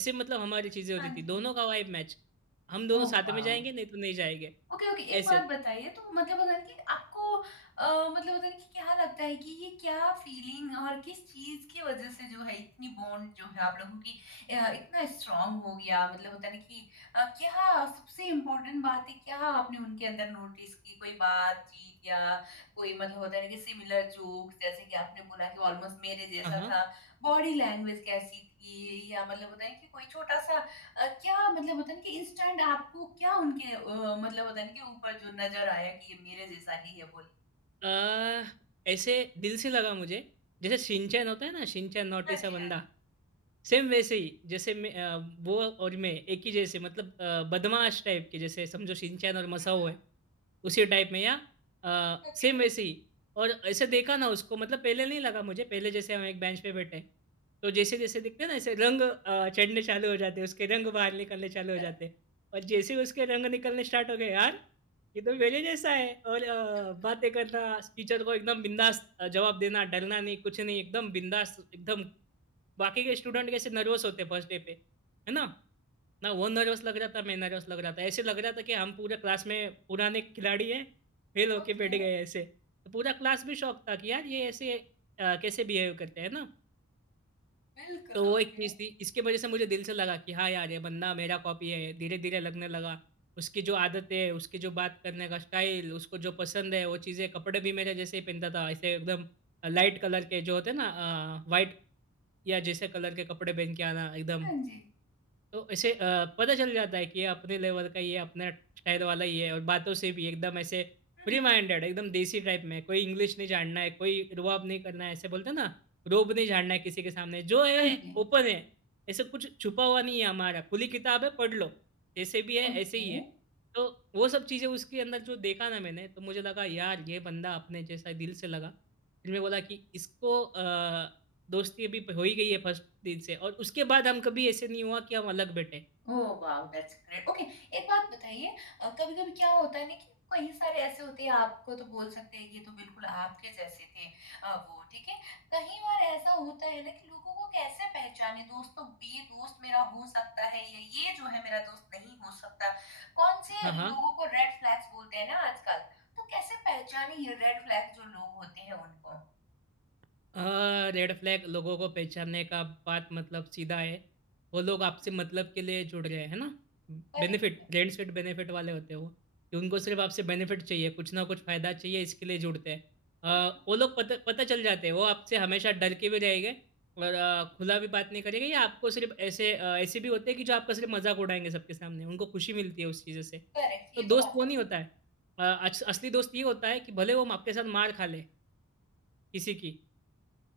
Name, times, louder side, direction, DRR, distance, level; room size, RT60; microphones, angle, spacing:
voice 1, 0.0-2.1 2.7-4.5 5.1-5.4 26.4-26.7 37.8-38.5 38.9-40.2 40.6-42.8 43.6-50.0 50.6-51.4 51.8-53.0 53.4-57.0 57.6-62.1 62.5-64.6 65.1-72.1 72.8-74.8 75.3-75.5 76.2-80.9 81.3-82.5 82.9-84.8 85.2-86.5 88.1-93.0 93.4-99.3 99.6-101.7 102.5-104.5 105.5-108.5 108.9-110.8 111.3-115.7 116.1-118.6 119.1-121.7 122.2-123.2 123.7-128.7 129.2-131.1 131.5-135.8 153.6-154.0 160.3-164.0 164.5-166.5 166.9-169.1 169.5-172.8 173.2-176.5 177.0-183.3 184.0-184.9 185.4-188.2 189.3-189.8, right 5 dB, 35° right, 16 dB, 0.5 m, -31 dB
voice 2, 1.0-1.4 2.9-3.6 4.8-17.9 18.2-37.2 42.3-42.7 81.5-82.1 87.8-88.4 104.4-104.8 111.3-111.4 117.7-118.2 122.6-123.2 136.1-136.8 137.1-140.0 140.3-143.7 143.9-147.7 147.9-150.1 150.4-155.8 156.3-159.2 167.1-167.2 183.5-184.3, left 2 dB, 50° left, -3 dB, 3.4 m, -33 dB
11.5 x 4.1 x 5.4 m, 0.39 s
head